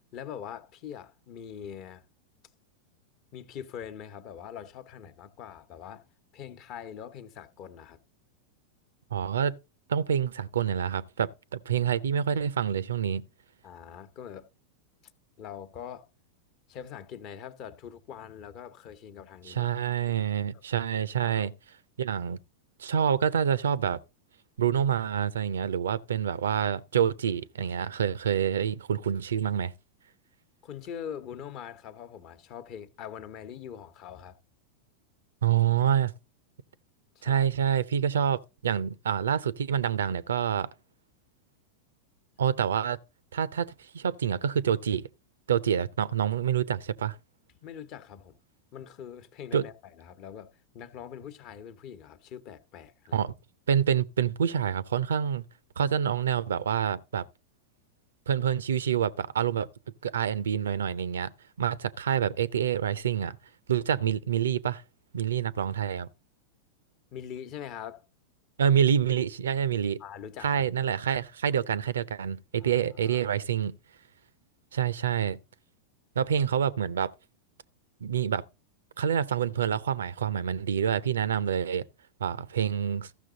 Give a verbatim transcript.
แล้วแบบว่าพี่อ่ะมีมี preference ไหมครับแบบว่าเราชอบทางไหนมากกว่าแบบว่าเพลงไทยหรือว่าเพลงสากลนะครับอ๋อก็ต้องเพลงสากลเนี่ยแหละครับแบบแต่เพลงไทยพี่ไม่ค่อยได้ฟังเลยช่วงนี้อ่าก็เหมือนแบบเราก็ใช้ภาษาอังกฤษในแทบจะทุกๆวันแล้วก็เคยชินกับทางนี้ใช่มาใช่ใช่อย่างชอบก็น่าจะชอบแบบบรูโนมาอะไรอย่างเงี้ยหรือว่าเป็นแบบว่าโจจิอย่างเงี้ยเคยเคยได้คุณคุณชื่อบ้างไหมคุณชื่อบูโนมาร์ครับเพราะผมอ่ะชอบเพลง I Wanna Marry You ของเขาครับอ๋อใช่ใช่ใช่พี่ก็ชอบอย่างอ่าล่าสุดที่มันดังๆเนี่ยก็โอ้แต่ว่าถ้าถ้าพี่ชอบจริงอ่ะก็คือโจจิโจจิอะน้องน้องไม่รู้จักใช่ปะ ไม่รู้จักครับผมมันคือเพลงในแนวไหนนะครับแล้วแบบนักร้องเป็นผู้ชายหรือเป็นผู้หญิงอะครับชื่อแปลกๆอะไรอ๋ออย่างเงี้ยเป็นเป็นเป็นผู้ชายครับค่อนข้างเขาจะน้องแนวแบบว่าแบบเพลินเพลินชิลๆแบบแบบอารมณ์แบบ อาร์ แอนด์ บี หน่อยๆอะไรเงี้ยมาจากค่ายแบบแปดสิบแปด Rising อ่ะรู้จักมิลมิลลี่ปะมิลลี่นักร้องไทยครับมิลลีใช่ไหมครับเออมิลลี่มิลลี่ใช่ใช่มิลลี่อ่ารู้จักค่ายครับนั่นแหละค่ายค่ายเดียวกันค่ายเดียวกันอ่แปดสิบแปด าแปดสิบแปด Rising ใช่ใช่แล้วเพลงเขาแบบเหมือนแบบมีแบบเขาเรียกว่าฟังเพลินๆแล้วความหมายความหมายมันดีด้วยพี่แนะนำเลยอ่าเพลง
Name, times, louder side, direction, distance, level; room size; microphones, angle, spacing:
voice 1, 0.1-2.0 3.3-6.1 6.3-8.0 13.6-14.5 15.4-16.1 16.7-19.7 20.5-20.6 21.2-21.5 30.6-34.4 37.1-37.5 47.6-48.4 48.7-53.3 67.1-68.0 70.0-71.1 72.6-73.3, left 8 dB, 45° left, 0.9 m, -43 dB
voice 2, 9.1-9.5 9.9-13.2 19.5-21.5 22.0-22.4 22.8-24.0 24.6-29.7 35.4-36.1 37.2-40.7 42.4-43.0 43.3-45.0 45.5-47.2 49.5-49.6 53.1-53.3 53.7-55.4 55.8-57.2 58.3-59.7 60.0-61.3 61.6-63.4 63.7-64.8 65.1-66.1 68.6-70.0 70.4-73.7 74.7-75.4 76.2-77.1 78.0-78.4 79.0-81.8 82.2-83.1, right 8 dB, 80° right, 0.4 m, -27 dB
13.5 x 6.1 x 3.8 m
hypercardioid pair, 95°, 0 cm